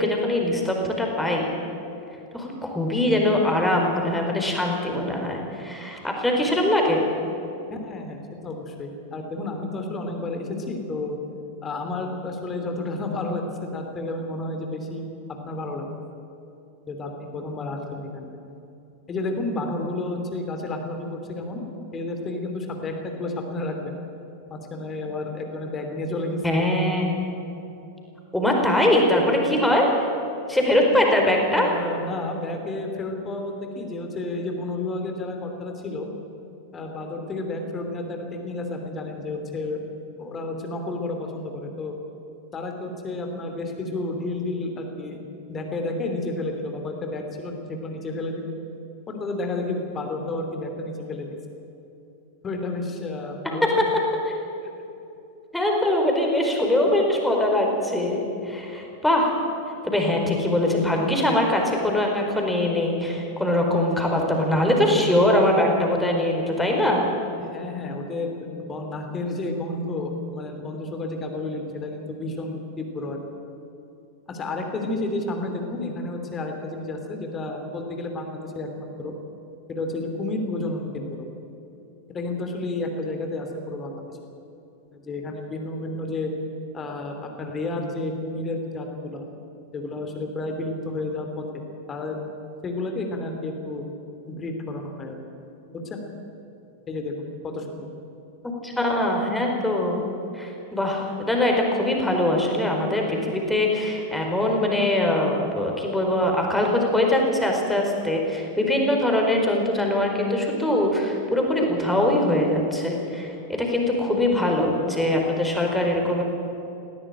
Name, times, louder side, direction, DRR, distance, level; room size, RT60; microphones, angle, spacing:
voice 1, 0.0-1.5 2.3-7.0 26.4-27.3 28.3-30.1 30.5-31.7 54.3-54.4 55.5-59.3 59.8-67.0 98.6-100.0 100.3-116.2, left 1 dB, 5° left, 0 dB, 4.6 m, -22 dB
voice 2, 7.7-11.2 11.6-15.9 16.9-18.3 19.1-21.6 21.9-24.0 24.5-26.6 31.6-36.1 36.7-39.8 40.2-41.9 42.5-45.2 45.5-48.5 49.1-51.3 52.4-53.7 54.6-54.7 67.4-73.2 74.3-79.1 79.7-81.3 82.1-84.2 84.9-86.3 86.7-89.3 89.7-91.4 91.9-92.2 92.6-93.8 94.3-95.1 95.7-96.0 96.9-97.9, left 2 dB, 25° left, 4 dB, 3.0 m, -31 dB
19.5 x 17.0 x 8.9 m, 2.9 s
figure-of-eight pair, 90°, 0 cm